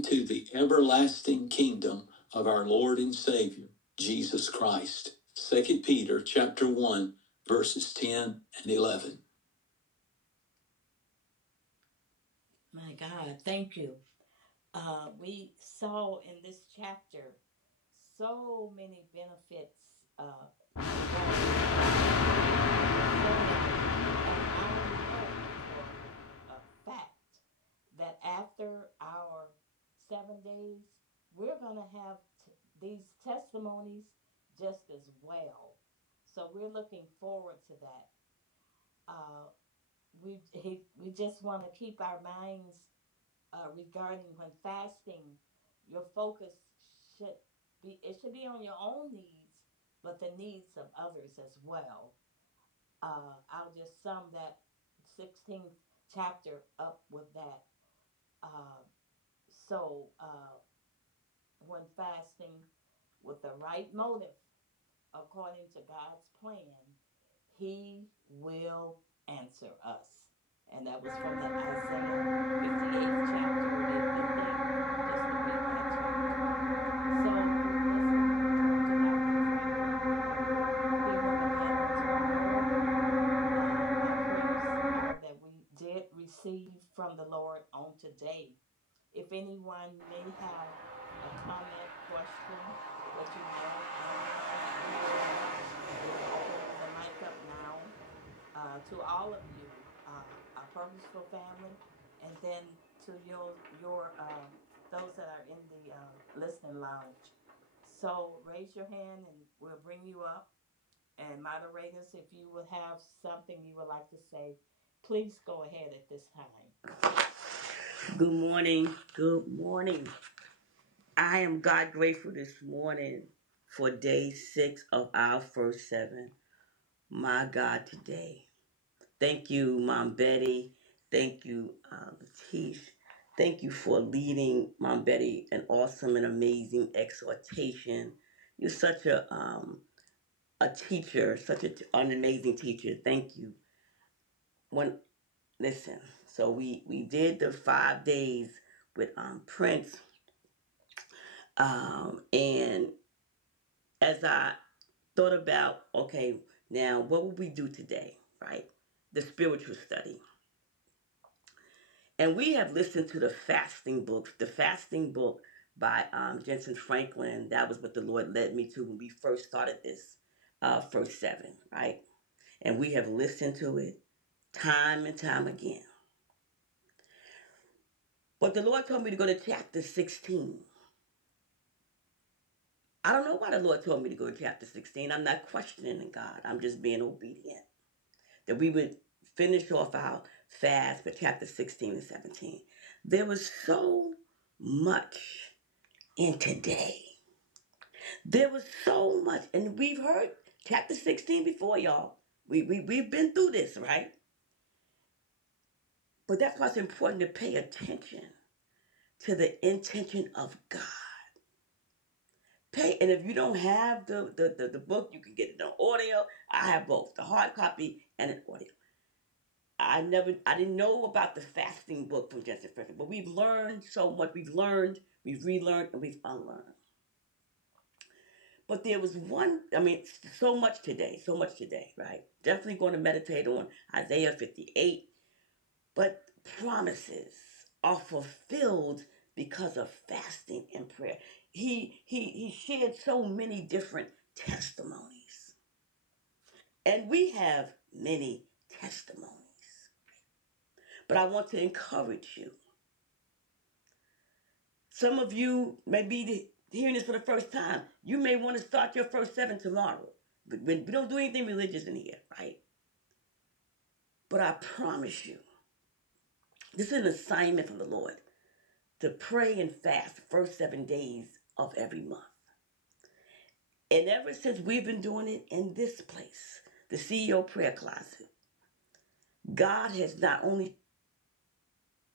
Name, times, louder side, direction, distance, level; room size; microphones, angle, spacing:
voice 1, 0.0-2.0 2.3-3.7 4.0-5.1 5.4-7.1 7.5-9.2, left 2 dB, 35° left, 0.7 m, -29 dB
voice 2, 12.7-14.0 14.4-14.5 14.7-17.3 18.2-19.6 20.2-20.5 20.9-22.4 23.1-26.0 26.5-27.1 27.9-29.5 30.1-30.8 31.3-34.0 34.6-35.7 36.3-38.0 39.1-39.5 40.1-42.7 43.5-45.4 45.9-46.5 46.8-47.3 47.8-49.5 50.0-52.1 53.0-54.5 55.2-55.7 56.1-57.6 58.4-58.8 59.5-60.6 61.6-62.6 63.2-64.3 65.1-66.9 67.5-68.9 69.3-70.0 70.7-72.3 72.6-74.7 75.1-76.4 77.2-80.7 81.0-82.6 83.5-84.7 84.9-88.5 89.1-90.7 91.2-92.7 93.1-95.5 96.0-97.9 98.5-101.8 102.2-104.5 104.9-107.1 107.9-110.4 111.2-114.0 114.3-114.5 115.0-116.7, right 2 dB, 70° right, 1.0 m, -43 dB
sound 1, 20.8-26.3, left 4 dB, 70° left, 0.8 m, -30 dB
sound 2, 71.0-85.1, left 1 dB, ahead, 0.4 m, -31 dB
Truck, 90.0-105.2 105.5-105.6 105.9-106.7 107.0-107.1 107.5-107.8, right 2 dB, 40° right, 1.6 m, -42 dB
voice 3, 116.8-120.2 121.2-123.3 123.7-126.3 127.1-128.4 129.2-130.7 131.1-132.1 132.4-138.1 138.6-139.8 140.6-143.5 144.7-145.0 145.6-148.5 149.0-150.0 151.1-152.9 154.0-154.6 155.2-156.4 156.7-158.1 158.4-158.6 159.1-160.2 162.2-165.3 165.8-170.0 170.6-172.0 172.6-173.9 174.5-175.8 177.2-177.4 178.4-180.6 183.0-184.7 184.9-187.6 188.5-188.9 189.4-194.1 194.6-195.5 196.2-197.1 197.9-200.3 200.7-202.1 202.5-204.1 206.3-208.3 209.2-211.3 212.7-218.6 219.8-225.0 225.2-226.6 228.7-233.7 233.9-234.5 234.8-235.0 236.0-236.1 236.4-237.2 237.8-239.0 239.4-244.1 244.4-245.2 246.9-248.4 248.7-249.4 250.9-252.5 254.9-256.4 256.7-260.1 260.5-262.5 264.3-265.4 266.7-268.2 269.0-271.3 271.6-272.3 273.9-276.6 276.9-278.0 279.5-280.7, right 4 dB, 55° right, 0.7 m, -31 dB
4.3 x 2.5 x 4.5 m
head